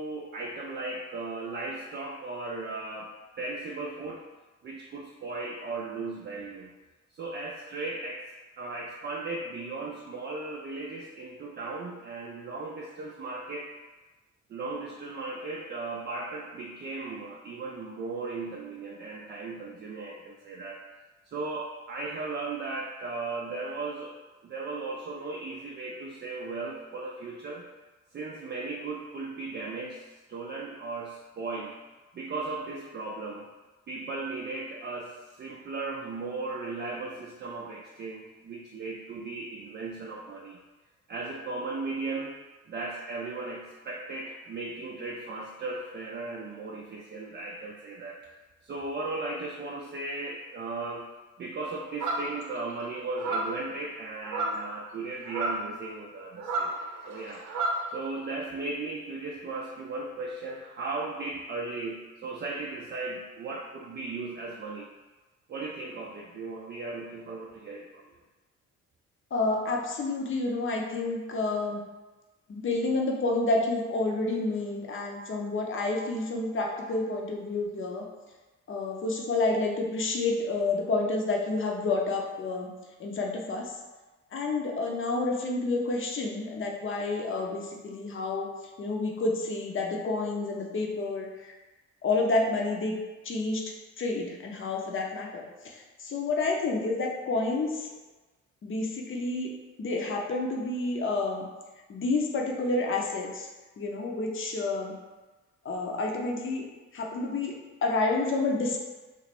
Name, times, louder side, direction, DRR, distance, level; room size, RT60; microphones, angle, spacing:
voice 1, 0.0-4.2 4.6-6.7 7.1-8.2 8.6-13.7 14.5-20.8 21.3-24.2 24.4-27.7 28.1-31.7 32.1-33.5 33.9-40.6 41.1-42.4 42.7-48.2 48.6-51.1 51.4-56.7 57.0-57.4 57.9-64.9 65.5-68.1, right 3 dB, 35° right, -1 dB, 0.4 m, -36 dB
sound 1, 52.0-52.4 53.1-53.6 54.2-54.7 55.3-55.6 56.4-57.8, right 2 dB, 80° right, 0.7 m, -31 dB
voice 2, 69.3-71.8 72.5-78.1 78.7-82.7 83.0-83.7 84.3-88.5 88.8-91.5 92.0-93.0 93.2-93.6 94.0-95.8 96.0-97.9 98.6-101.5 101.9-103.5 103.8-104.9 105.6-106.7 106.9-108.8, left 3 dB, 40° left, 0 dB, 0.7 m, -29 dB
3.2 x 2.1 x 4.2 m, 1.2 s
cardioid pair, 90°, 30 cm